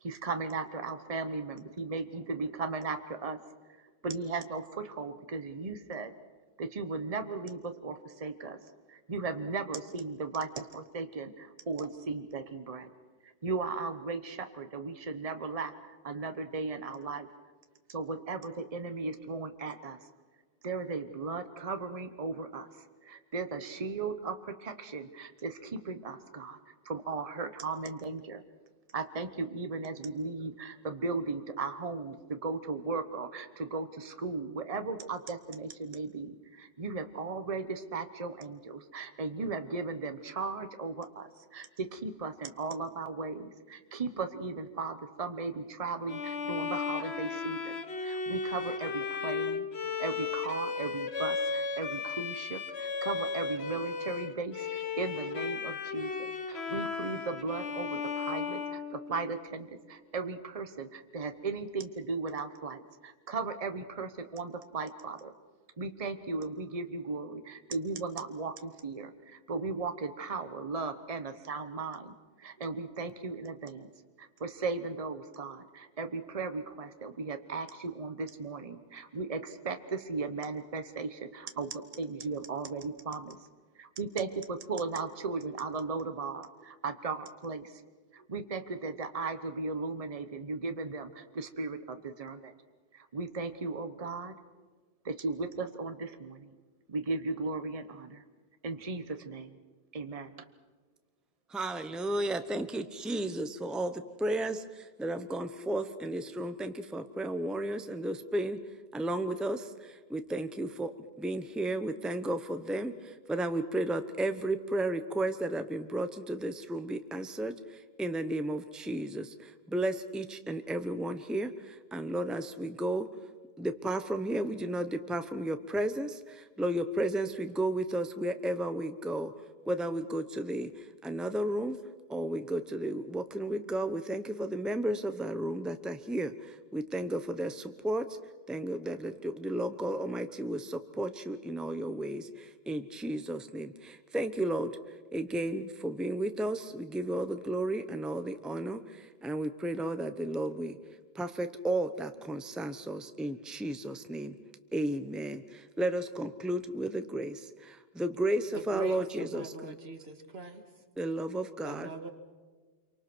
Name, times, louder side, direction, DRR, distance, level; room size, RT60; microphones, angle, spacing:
voice 1, 0.0-3.4 4.0-6.1 6.6-8.6 8.9-12.9 13.2-17.3 17.9-20.0 20.6-26.6 26.8-28.4 28.9-47.8 48.0-49.7 50.0-65.3 65.8-73.9 74.2-83.4 83.7-87.8 88.1-92.5 92.9-94.3 95.0-96.5 96.9-98.2 98.6-99.5 99.9-100.5, right 4 dB, 35° right, 8 dB, 1.2 m, -36 dB
Bowed string instrument, 46.1-59.5, left 5 dB, 70° left, 1.5 m, -35 dB
voice 2, 101.5-108.6 108.9-123.1 123.6-129.3 129.7-131.8 132.1-138.2 138.5-144.8 145.1-150.8 151.1-154.3 154.7-159.7 161.0-161.9, right 1 dB, ahead, 9 dB, 0.8 m, -33 dB
voice 3, 158.5-160.6 161.6-162.1, right 2 dB, 70° right, 6 dB, 2.0 m, -41 dB
27.0 x 24.5 x 6.2 m, 1.4 s
omnidirectional pair, 1.1 m